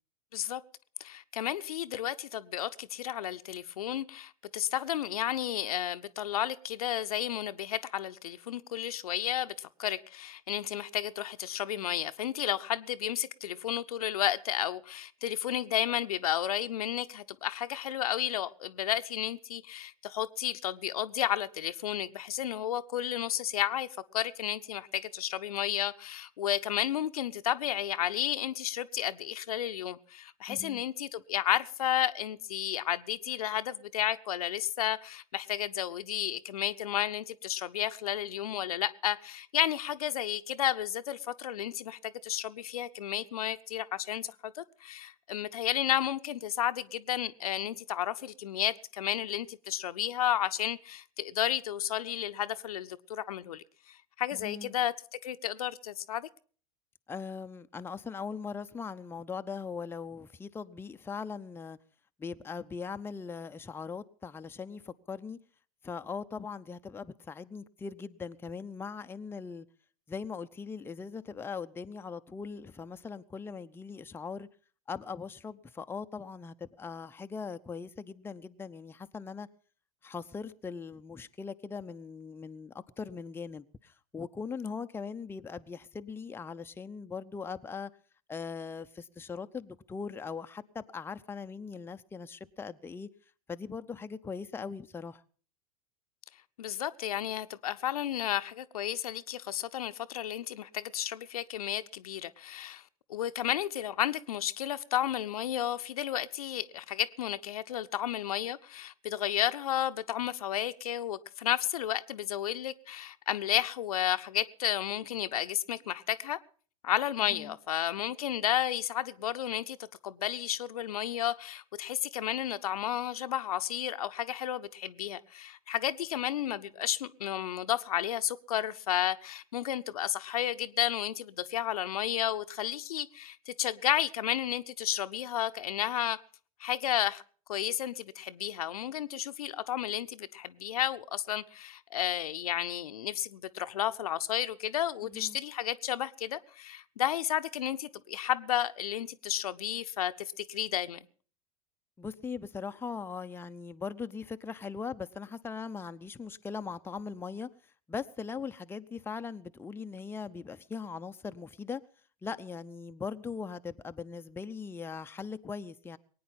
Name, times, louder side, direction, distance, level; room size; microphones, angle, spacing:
voice 1, 1.0-23.9 24.1-54.9 55.2-56.3 96.6-102.8 103.1-116.4 116.8-119.8 120.0-136.2 136.6-137.2 137.5-151.0, left 11 dB, 70° left, 0.7 m, -32 dB
voice 2, 30.5-30.8 54.3-54.8 57.1-61.8 62.2-65.4 65.8-69.7 70.1-74.5 74.9-79.5 80.0-87.9 88.3-93.1 93.5-95.2 117.3-117.5 145.0-145.4 152.0-157.5 157.9-161.8 162.2-166.0, left 5 dB, 10° left, 0.6 m, -40 dB
21.5 x 9.4 x 5.7 m
figure-of-eight pair, 85°, 19 cm